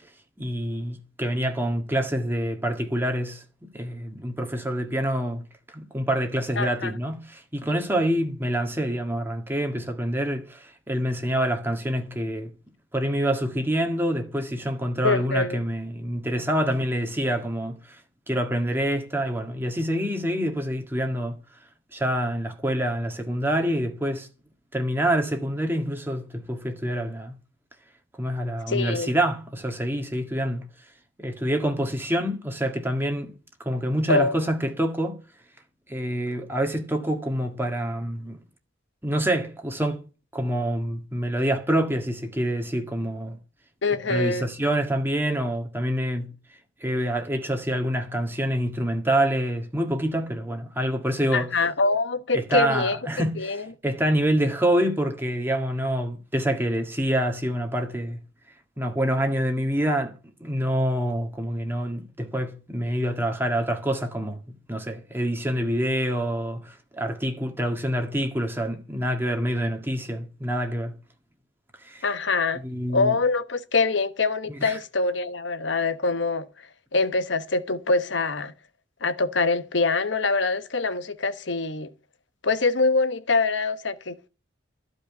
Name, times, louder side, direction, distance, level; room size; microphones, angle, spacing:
voice 1, 0.4-3.4 3.7-12.5 12.9-18.0 18.3-21.4 21.9-24.3 24.7-27.3 28.2-30.6 31.2-33.3 33.6-35.2 35.9-38.4 39.0-40.0 40.3-43.4 44.1-46.3 46.8-51.5 52.3-58.2 58.8-60.1 60.4-64.4 64.7-71.0 71.8-72.1 72.6-73.1 74.6-74.8, equal, 10° right, 1.7 m, -26 dB
voice 2, 6.6-6.9 15.0-15.6 28.7-29.1 34.1-34.4 43.8-44.5 51.3-53.0 53.4-53.7 72.0-72.6 72.9-76.5 76.9-78.5 79.0-81.9 82.4-84.3, left 3 dB, 75° left, 1.1 m, -24 dB
14.5 x 5.4 x 9.5 m
head